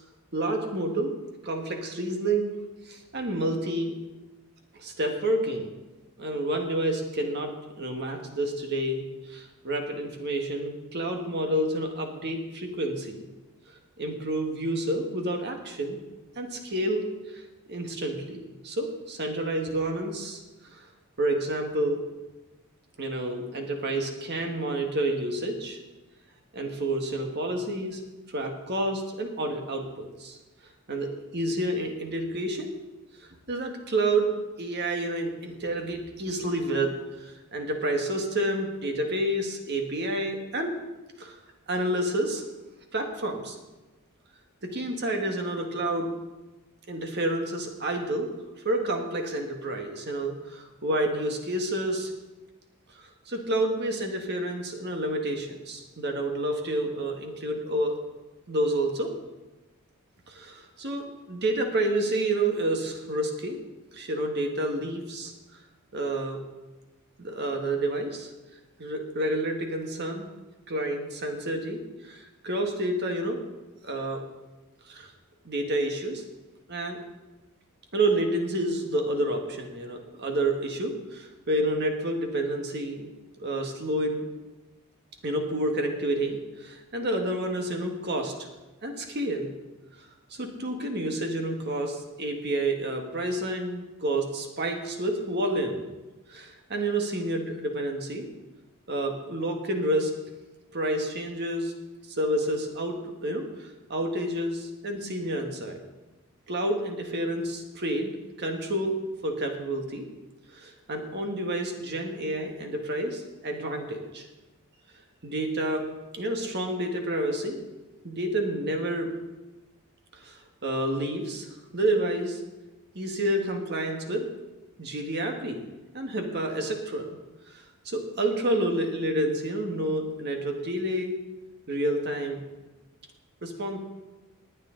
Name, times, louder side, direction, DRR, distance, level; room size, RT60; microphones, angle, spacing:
voice 1, 0.3-1.1 1.4-2.5 2.8-3.9 4.8-5.7 6.2-13.2 14.0-16.0 16.3-17.4 17.7-20.4 20.7-20.9 21.2-22.0 23.0-25.8 26.5-28.0 28.3-30.4 30.9-32.7 33.2-34.3 34.6-40.8 41.2-41.4 41.7-42.4 42.9-43.6 44.6-46.1 46.9-48.3 48.6-52.1 53.0-58.0 58.5-59.1 60.3-63.6 63.9-65.3 65.9-66.4 67.2-68.3 68.8-70.2 70.7-73.4 73.8-74.2 74.8-75.1 75.4-76.2 76.7-77.0 77.9-83.1 83.4-84.2 85.2-88.5 88.8-89.5 90.3-95.9 96.3-98.3 98.9-100.1 100.7-101.7 102.1-105.8 106.5-108.1 108.4-109.0 109.2-110.1 110.5-114.3 115.2-115.9 116.1-117.6 118.0-119.1 120.2-121.5 121.7-122.4 122.9-124.3 124.8-125.6 125.9-127.1 127.5-131.1 131.7-132.4 133.4-133.8, right 1 dB, 50° right, 3 dB, 1.6 m, -29 dB
20.0 x 8.7 x 3.9 m, 1.1 s
head